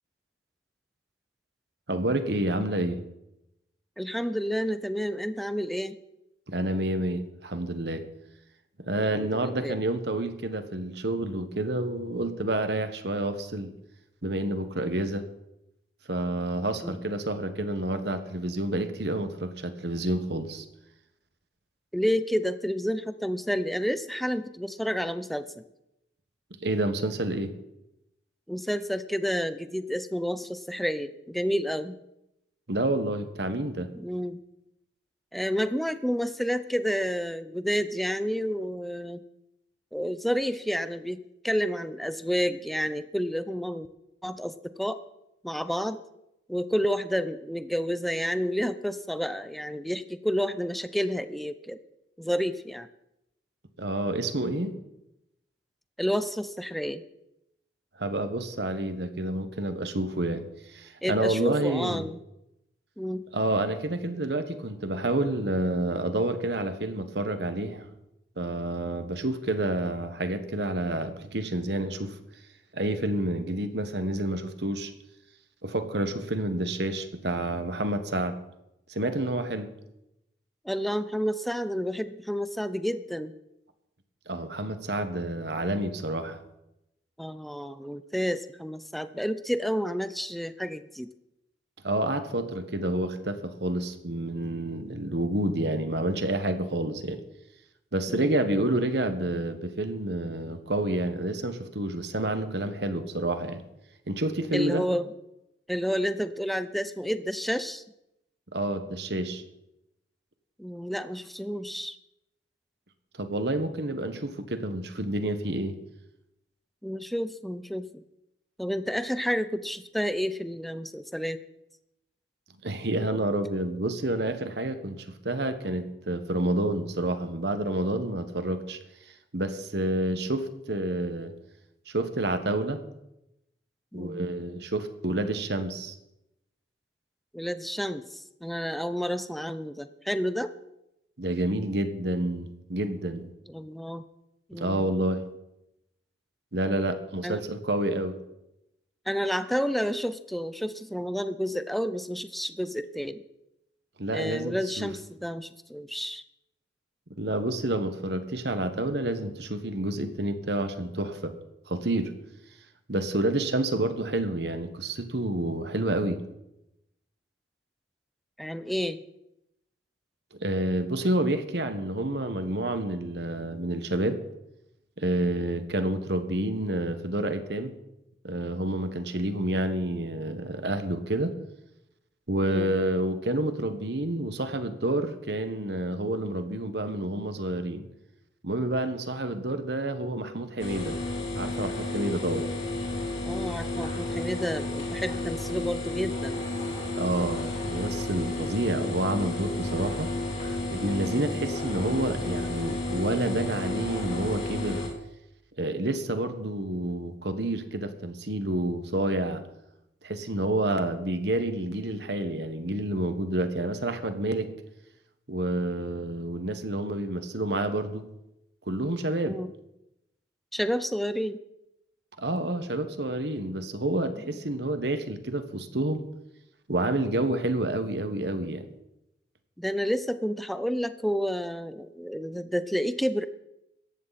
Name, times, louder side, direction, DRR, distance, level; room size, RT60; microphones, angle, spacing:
voice 1, 1.9-3.0 6.5-8.0 8.8-13.7 14.2-15.2 16.1-20.6 26.5-27.5 32.7-33.9 53.8-54.8 58.0-62.0 63.3-67.9 68.4-72.2 72.7-74.9 75.6-78.3 78.9-79.7 84.3-86.4 91.8-97.2 97.9-103.6 104.1-104.8 108.5-109.4 113.2-115.7 122.6-128.8 129.3-131.3 131.9-132.8 133.9-135.9 141.2-143.3 144.5-145.3 146.5-148.2 154.0-154.9 157.2-161.3 161.7-162.1 162.9-166.2 170.4-174.2 175.0-177.7 178.2-181.3 182.3-187.9 188.4-191.0 191.3-192.4 196.9-200.1 200.7-204.8 205.6-209.4 210.0-214.5 215.3-218.0 218.7-219.4 222.2-226.0 226.7-228.6, right 1 dB, 65° right, 9 dB, 1.4 m, -29 dB
voice 2, 4.0-6.0 9.1-9.8 16.8-17.0 21.9-25.6 28.5-32.0 34.0-34.4 35.3-39.2 39.9-43.9 44.2-45.0 45.4-46.0 46.5-51.8 52.2-52.9 56.0-57.0 61.0-62.2 63.0-63.2 80.6-83.3 87.2-91.1 98.1-98.7 104.5-105.1 105.7-107.8 110.6-112.0 116.8-118.0 118.6-121.4 130.1-130.3 133.9-134.3 137.3-140.5 143.5-144.0 144.5-144.9 147.2-147.4 149.1-153.2 154.1-156.2 168.4-169.0 182.4-182.8 193.2-196.4 201.1-201.4 219.3-219.5 220.5-221.4 229.6-233.3, equal, ahead, 11 dB, 0.5 m, -30 dB
sound 1, 190.6-204.9, left 2 dB, 40° left, 4.6 m, -32 dB
17.5 x 14.0 x 4.2 m, 0.86 s
head